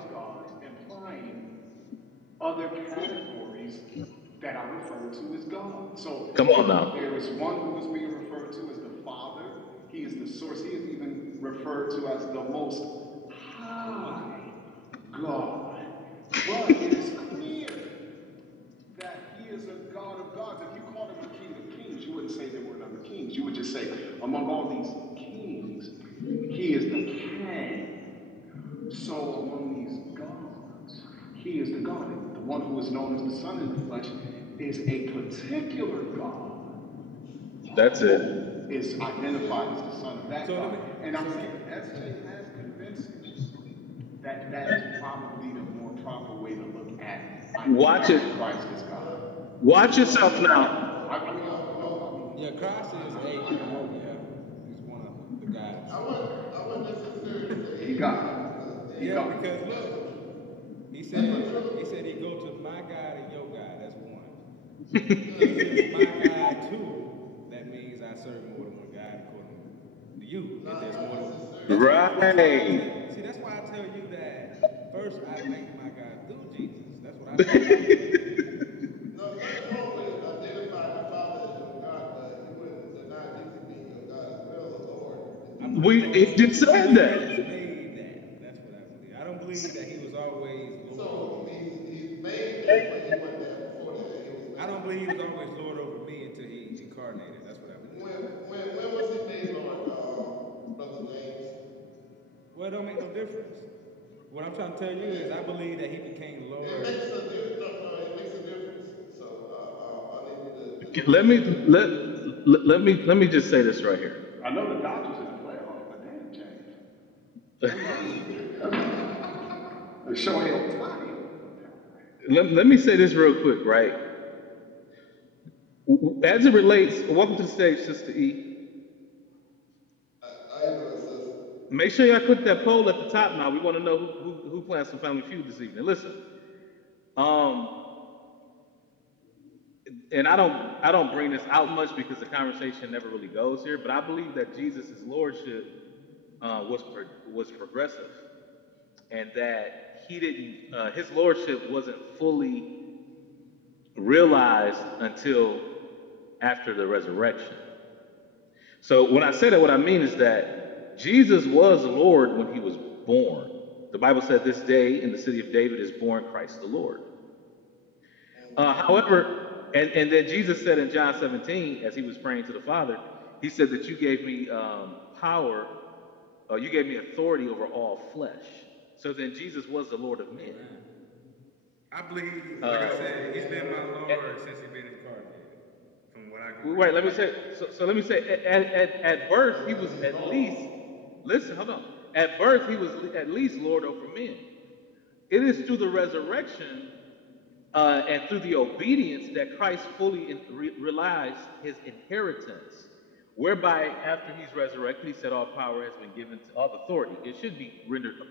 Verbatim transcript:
God, implying other categories that are referred to as God. So come on now. There is one who is being referred to as the Father. He is the source. He is even referred to as the most high God. But it is clear that he is a God of gods. If you called him a king of kings, you wouldn't say there were other kings. You would just say, among all these kings, he is the king. So among these gods, he is the God. The one who is known as the Son in the flesh is a particular God. That's it. Is identified as the Son of that so God. And I'm saying S J has convinced me that that is probably the more proper way to look at Watch it. Christ as God. Watch yourself now. I, I mean, no, yeah, Christ is a yeah, he's one of the guys. I wouldn't, I wouldn't necessarily. He got it. He yeah, got because look, he said he said he go to my God and your God. That's one. If my God too, that means I serve more than one God according to you. If there's more than one. Right. See, that's why I tell you that first I thank my God through Jesus. That's what I say. No, that's one way to identify the Father as your God, but you wouldn't deny Jesus being your God as well, the Lord. We it did say that. That's what I believe. I don't believe that he was always Lord. So he, he made that, but he wasn't there before that. I don't believe he was always Lord over me until he incarnated. That's what I believe. When, when, when was he made Lord, uh, Brother James? Well, it don't make no difference. What I'm trying to tell you is I believe that he became Lord. It makes a difference. No, no, it makes a difference. So uh, I need you to, to let me let, let let me let me just say this right here. I know the Dodgers are the playoffs, but damn, James. Shohei let, let me say this real quick, right? As it relates, welcome to the stage, Sister E. I, I know, sister. Make sure y'all put that poll at the top now. We want to know who, who, who plans some Family Feud this evening. Listen, um, and I don't I don't bring this out much because the conversation never really goes here, but I believe that Jesus' lordship uh, was pro was progressive, and that he didn't uh, his lordship wasn't fully realized until after the resurrection. So when I say that, what I mean is that Jesus was Lord when he was born. The Bible said this day in the city of David is born Christ the Lord. Uh, however, and, and then Jesus said in John seventeen, as he was praying to the Father, he said that you gave me um, power, uh, you gave me authority over all flesh. So then Jesus was the Lord of men. I believe, like uh, I said, he's been my Lord and, since he's been incarnated. From what I can right, let me say, so, so let me say, at, at, at birth, he was at least, listen, hold on. At birth, he was at least Lord over men. It is through the resurrection uh, and through the obedience that Christ fully in, re, realized his inheritance, whereby after he's resurrected, he said all power has been given to all authority. It should be rendered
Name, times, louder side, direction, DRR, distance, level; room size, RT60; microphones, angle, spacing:
voice 1, 0.0-1.5 2.4-3.8 4.4-6.4 6.9-9.6 9.9-12.9 13.3-14.5 15.0-16.0 16.4-17.9 18.9-26.1 26.5-28.1 28.5-36.8 37.6-40.7 41.0-43.5 44.2-47.3 47.5-49.2 50.2-50.8 51.1-52.4 52.9-54.2 55.5-55.6 57.1-57.4 57.8-58.3 59.0-59.4 114.4-116.8 117.6-119.0 119.4-119.5 120.0-122.1 124.5-124.6, equal, ahead, -2 dB, 4.4 m, -34 dB
voice 2, 3.0-3.3 3.9-4.1 6.3-6.9 10.1-10.3 16.3-17.0 17.3-17.4 23.0-23.1 26.2-26.6 28.5-29.1 30.9-31.4 34.4-34.9 36.4-38.3 42.0-44.3 44.6-45.0 45.6-45.8 46.6-47.0 47.6-48.3 49.6-50.7 53.3-53.6 54.5-55.6 58.0-58.1 58.8-58.9 60.5-61.4 64.8-66.5 69.6-69.8 70.1-70.2 71.7-72.8 75.4-75.9 76.6-79.8 82.5-82.6 85.5-87.4 89.5-89.7 92.7-92.9 96.7-96.8 100.2-100.3 100.7-100.8 110.9-111.9 112.2-114.2 117.6-118.2 122.2-123.9 125.9-128.4 130.6-130.8 131.7-136.1 137.2-137.7 139.9-145.6 146.4-148.1 149.1-149.7 150.0-152.6 154.0-155.6 156.4-157.6 158.6-160.5 161.0-162.8 163.1-163.5 163.9-167.0 168.6-169.3 169.7-173.0 173.4-175.7 176.5-178.6 179.0-180.6 182.6-183.0 184.1-184.2 186.6-190.5 191.2-191.8 192.1-194.4 195.3-196.9 197.7-201.7 202.1-202.9 203.4-208.1, left 7 dB, 40° left, 13 dB, 0.6 m, -23 dB
voice 3, 13.8-14.3 40.5-40.8 41.2-41.4 52.4-54.2 54.6-55.8 57.5-57.6 59.0-60.0 60.9-64.3 65.0-67.2 67.5-69.7 70.2-71.3 71.7-74.5 74.9-78.1 85.6-86.3 86.7-91.6 94.6-98.1 102.5-103.6 104.3-106.9 117.7-118.3 180.4-180.8 181.9-185.6 186.1-186.9, right 3 dB, 40° right, 4 dB, 2.2 m, -37 dB
voice 4, 39.2-39.6 41.9-42.1 48.9-49.2 49.9-50.2 50.9-52.0 53.4-53.6 55.9-58.3 58.6-59.4 59.7-60.0 61.1-62.0 65.3-65.5 70.6-71.8 79.1-86.2 91.0-94.8 97.8-101.5 105.0-105.3 106.6-111.7 118.5-119.0 119.5-119.8 130.2-131.3 132.4-132.9 168.3-168.8 182.5-183.8 189.5-190.4, left 2 dB, 70° left, -1 dB, 7.2 m, -36 dB
24.0 x 19.0 x 7.7 m, 2.4 s
wide cardioid pair, 115°, 29 cm